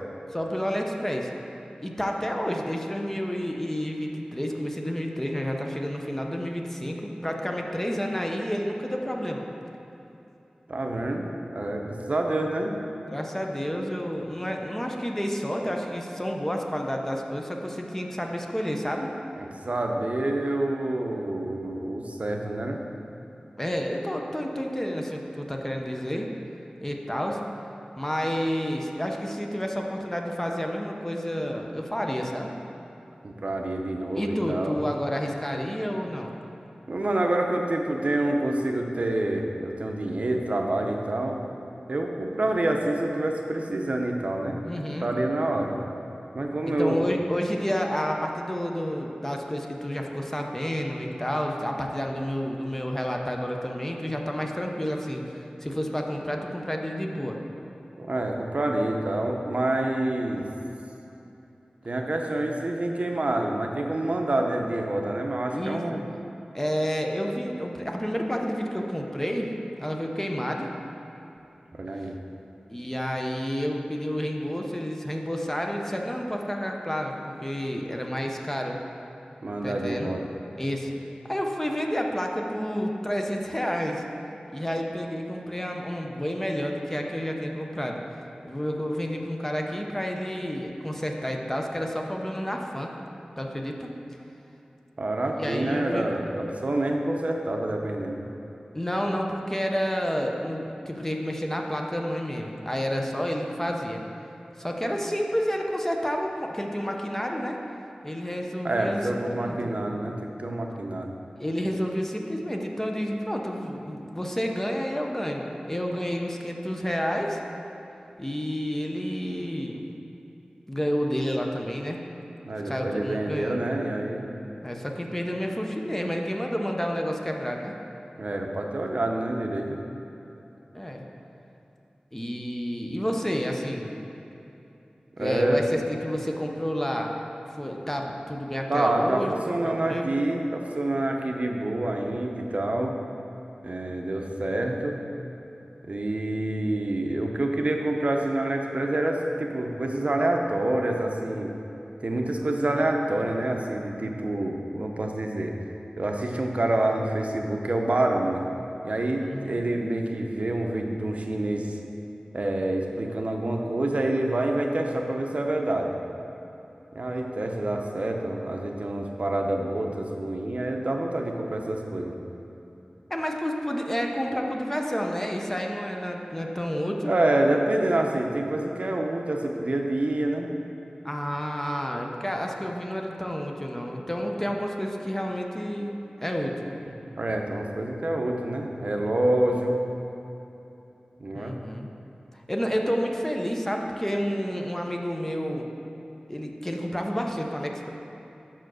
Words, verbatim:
Só pelo AliExpress. E tá até hoje, desde dois mil e vinte e três, comecei em dois mil e três, né? Já tá chegando no final de dois mil e vinte e cinco. Praticamente três anos aí e ele nunca deu problema. Tá vendo? É, graças a Deus, né? Graças a Deus, eu não, é, não acho que dei sorte, eu acho que são boas as qualidades das coisas, só que você tinha que saber escolher, sabe? Tem que saber o, o certo, né? É, eu tô, tô, tô entendendo assim, o que tu tá querendo dizer e tal. Mas eu acho que se tivesse a oportunidade de fazer a mesma coisa, eu faria, sabe? Compraria de novo. E tu, e tu agora arriscaria ou não? Mano, agora que eu tipo, tenho, consigo ter, eu tenho dinheiro, trabalho e tal, eu compraria assim se eu estivesse precisando e tal, né? Uhum. Compraria na hora. Mas como então eu... hoje, hoje em dia, a partir do, do, das coisas que tu já ficou sabendo e tal, a partir do meu, do meu relato agora também, tu já tá mais tranquilo assim. Se fosse pra comprar, tu compraria de boa. É, compraria e tal, mas tem a questão de se vir queimado, mas tem como mandar dentro de roda, né? Mas eu acho que é um... É, eu vi, eu, a primeira placa de vídeo que eu comprei, ela veio queimada. Olha aí. E aí eu pedi o reembolso, eles reembolsaram e disseram, não, não pode ficar com a placa, porque era mais caro. Mandar de roda. Isso. Aí eu fui vender a placa por trezentos reais. E aí peguei e comprei um bem melhor do que a que eu já tinha comprado. Eu vendi para um cara aqui pra ele consertar e tal, que era só problema na fã. Tu acredita? Caraca, e aí, né? A pessoa nem consertava, dependendo. Não, não, porque era... Tipo, tinha que mexer na placa mãe mesmo. Aí era só ele que fazia. Só que era simples, ele consertava, porque ele tinha um maquinário, né? Ele resolveu... É, tem um maquinário, né? Tem que ter um maquinário. Ele resolveu simplesmente. Então eu disse, pronto... Você ganha e eu ganho. Eu ganhei uns quinhentos reais e ele ganhou o dele lá também, né? Mas saiu todo mundo ganhou, né? É, só quem perdeu mesmo foi o chinês, mas ninguém mandou mandar um negócio quebrado, né? É, pode ter olhado, né, direito? É. E, e você, assim, é, é, o S S D que você comprou lá, foi, tá tudo bem até tá, hoje? Tá funcionando aqui, tá funcionando aqui de boa ainda e tal. É, deu certo. E o que eu queria comprar assim no AliExpress era tipo coisas aleatórias, assim. Tem muitas coisas aleatórias, né? Assim, tipo, como eu posso dizer? Eu assisti um cara lá no Facebook que é o Barão. E aí ele meio que vê um vídeo de um chinês é, explicando alguma coisa, aí ele vai e vai testar pra ver se é verdade. E aí testa, dá certo, às vezes tem umas paradas boas, ruins, aí dá vontade de comprar essas coisas. É mais por, por, é, comprar por diversão, né? Isso aí não é, não é tão útil. É, dependendo assim, tem coisa que é útil, assim, pro dia a dia, né? Ah, porque as que eu vi não eram tão útil, não. Então tem algumas coisas que realmente é útil. É, tem umas coisas que é útil, né? Relógio, não é? Uhum. Eu, eu tô muito feliz, sabe? Porque um, um amigo meu, ele, que ele comprava bastante no AliExpress.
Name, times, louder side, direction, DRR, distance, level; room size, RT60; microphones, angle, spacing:
voice 1, 0.3-1.3 1.8-9.5 13.1-19.1 23.6-26.3 26.8-27.4 28.0-32.5 34.1-36.3 44.7-45.1 46.8-57.4 65.5-65.8 66.5-69.5 69.8-70.7 72.7-78.8 79.6-80.1 80.6-80.9 81.3-84.0 84.5-88.0 88.4-92.9 93.4-93.9 95.4-96.1 98.7-104.0 104.6-107.6 108.0-109.5 111.4-117.4 118.2-119.8 120.7-122.0 122.7-123.6 124.6-127.7 130.7-131.0 132.1-134.0 135.2-137.1 137.5-140.1 159.2-159.6 173.1-177.1 181.0-186.7 191.3-191.9 192.5-195.7 196.3-197.9, equal, 15° left, 1 dB, 0.6 m, -30 dB
voice 2, 10.7-12.7 19.4-22.8 33.2-34.8 36.9-41.4 41.9-44.6 45.0-45.8 46.3-47.0 58.0-60.5 61.8-66.0 71.7-72.2 79.4-80.2 95.0-98.3 108.6-111.1 122.4-124.2 128.2-129.8 135.2-135.6 138.7-143.0 143.6-145.0 145.8-151.5 152.0-155.6 156.0-158.4 158.8-161.8 162.3-166.0 166.9-172.2 177.1-180.5 187.1-189.8 191.2-191.6, right 1 dB, 55° right, 2 dB, 0.6 m, -27 dB
5.8 x 4.6 x 6.2 m, 2.9 s
wide cardioid pair, 75°, 3 cm